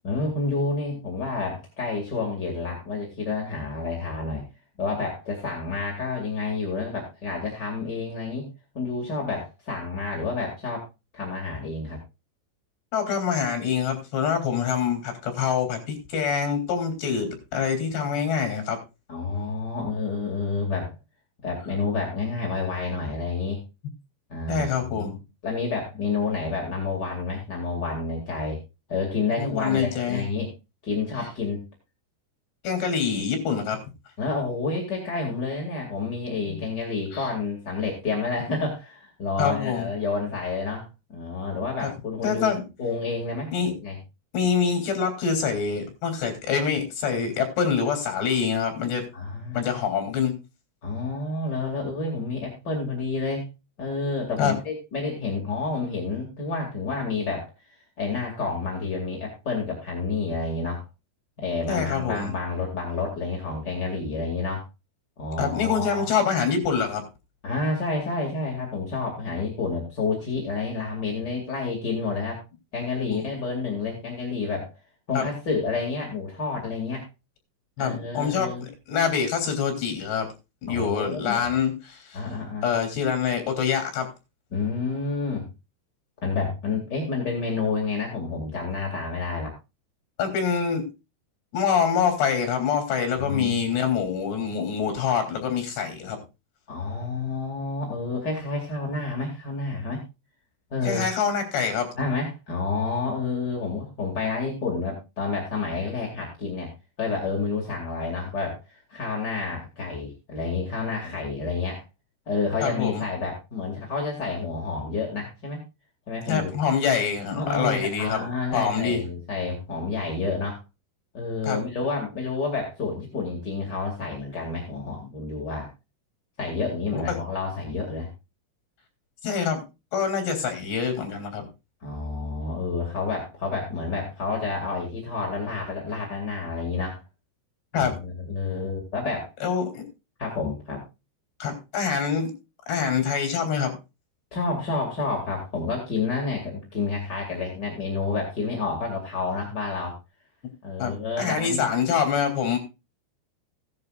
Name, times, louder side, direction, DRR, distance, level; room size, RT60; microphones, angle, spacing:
voice 1, 0.0-4.4 4.8-8.5 8.7-10.8 11.1-12.0 19.1-20.9 21.4-23.6 24.3-25.2 25.4-28.6 28.9-30.5 30.8-31.6 34.2-40.8 41.1-42.5 42.8-44.0 49.1-49.7 50.8-53.5 53.8-57.5 58.0-60.8 61.4-64.6 65.2-66.1 67.4-72.4 72.7-74.7 75.1-77.0 77.8-78.7 80.7-81.5 82.1-82.7 84.5-85.4 86.2-89.5 93.1-93.6 96.7-100.0 100.7-101.1 101.9-106.7 107.0-111.8 112.3-115.6 116.1-116.5 117.3-120.6 121.1-125.7 126.4-128.1 131.8-137.0 137.7-139.3 140.2-140.8 144.3-150.0 150.6-151.6, left 4 dB, 30° left, -1 dB, 2.1 m, -29 dB
voice 2, 12.9-18.8 24.5-25.2 29.4-30.3 32.6-33.8 36.5-36.6 37.1-37.3 39.4-39.9 41.8-41.9 42.2-42.6 43.5-43.7 44.3-49.1 49.5-50.4 54.4-54.6 61.7-62.3 65.4-67.0 73.1-73.3 75.1-75.3 77.8-80.3 80.6-82.2 82.6-84.1 90.2-90.9 91.5-96.2 100.8-101.9 112.6-113.0 116.3-118.2 118.5-119.0 121.4-121.6 126.9-127.2 129.2-129.6 129.9-131.4 137.7-138.0 139.4-139.9 141.4-142.3 142.7-143.8 150.8-152.6, left 7 dB, 65° left, 4 dB, 5.3 m, -25 dB
16.5 x 11.0 x 2.5 m, 0.27 s
omnidirectional pair, 5.3 m